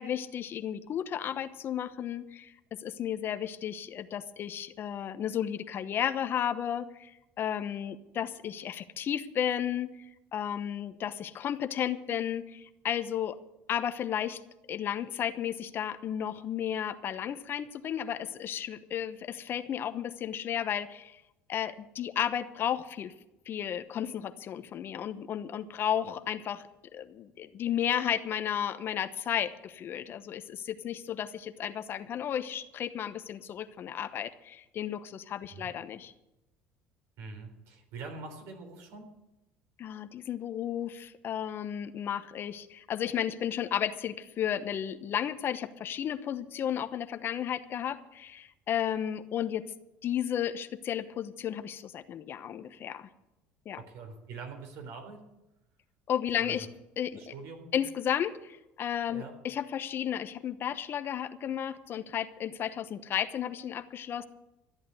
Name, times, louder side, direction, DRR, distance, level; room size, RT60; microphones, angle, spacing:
voice 1, 0.0-9.9 10.3-13.4 13.7-14.4 14.7-21.2 21.5-23.1 23.5-26.7 26.9-36.1 39.8-49.6 50.0-53.1 53.6-53.8 56.1-56.7 57.0-57.3 57.7-64.3, left 9 dB, 45° left, 11 dB, 0.9 m, -33 dB
voice 2, 37.2-39.1 53.7-55.2 56.4-56.7 57.1-57.7 59.1-59.3, right 4 dB, 70° right, 4 dB, 3.9 m, -44 dB
13.5 x 8.6 x 9.5 m, 0.93 s
supercardioid pair, 95°, 5 cm